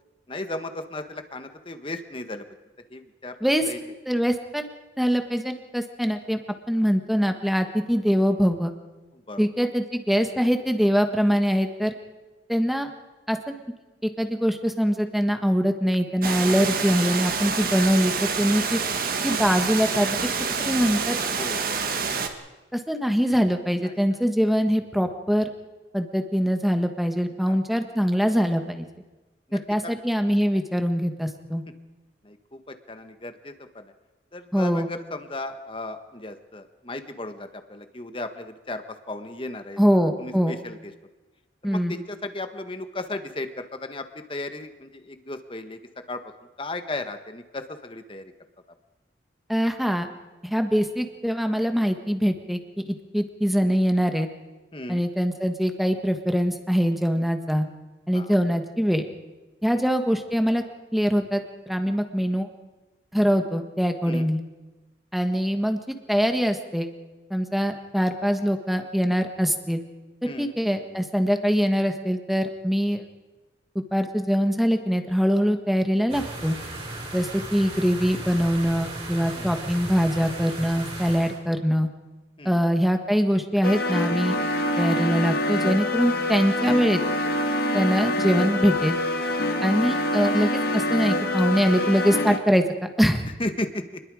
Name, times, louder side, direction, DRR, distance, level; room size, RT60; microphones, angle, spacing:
voice 1, 0.3-2.4 2.9-3.4 3.6-3.8 9.3-9.5 21.4-21.6 23.8-23.9 27.5-27.6 29.5-29.9 32.2-33.9 34.3-39.8 40.2-40.8 41.7-45.8 46.1-46.2 46.6-48.3 54.7-55.0 58.1-58.3 59.7-59.9 64.0-64.3 70.2-70.5 79.3-79.5 82.4-82.6 89.6-89.7 93.4-94.0, left 2 dB, 30° left, 8 dB, 1.4 m, -35 dB
voice 2, 3.4-3.7 4.1-4.7 5.0-6.4 6.7-8.7 9.4-11.9 12.5-12.9 13.3-13.6 14.0-18.8 19.2-20.2 20.6-21.2 22.7-25.5 25.9-28.9 29.5-31.6 34.5-34.9 39.8-40.6 41.6-41.9 49.5-50.1 50.4-52.6 52.9-54.3 54.9-57.7 58.1-59.1 59.6-60.6 60.9-62.5 63.1-64.4 65.1-66.9 67.3-69.8 70.4-73.0 73.9-76.6 77.1-81.9 82.4-84.4 84.8-87.0 87.7-89.0 89.6-93.3, equal, ahead, 6 dB, 1.5 m, -23 dB
Water, 16.2-22.3, right 5 dB, 50° right, 1.7 m, -27 dB
sound 1, 76.1-81.4, right 2 dB, 35° right, 6.0 m, -36 dB
sound 2, 83.6-92.4, left 1 dB, 55° left, 1.9 m, -25 dB
27.0 x 21.0 x 4.9 m, 1.2 s
head